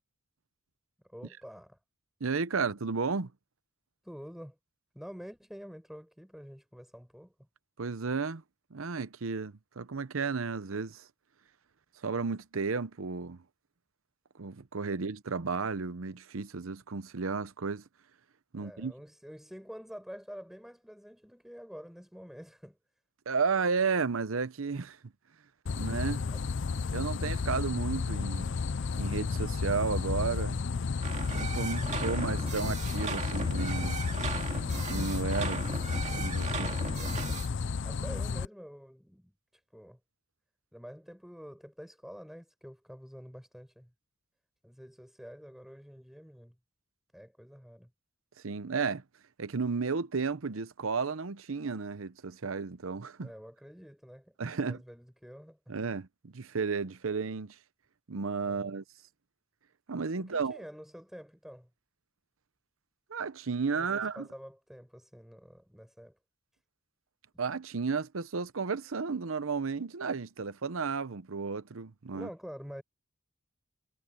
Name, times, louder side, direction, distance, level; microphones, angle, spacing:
voice 1, 1.0-1.8 4.0-4.6 4.9-7.5 18.5-22.8 26.3-26.4 36.3-37.5 37.8-40.0 40.7-43.9 44.6-46.5 47.1-47.9 53.2-55.8 58.4-58.8 60.2-61.7 63.7-66.2 72.1-72.8, equal, ahead, 5.9 m, -48 dB
voice 2, 2.2-3.3 7.8-8.4 8.7-11.1 12.0-13.4 14.4-17.8 18.5-18.9 23.3-25.1 25.7-26.2 26.9-28.5 28.9-30.6 31.3-34.0 34.9-35.7 36.1-36.7 48.4-49.0 49.4-53.3 54.4-54.8 55.7-57.6 58.1-58.8 59.9-60.6 63.1-64.3 67.4-72.3, right 5 dB, 85° right, 0.8 m, -33 dB
sound 1, 25.7-38.5, left 4 dB, 60° left, 0.5 m, -32 dB
sound 2, 31.0-37.5, right 4 dB, 35° right, 2.2 m, -38 dB
head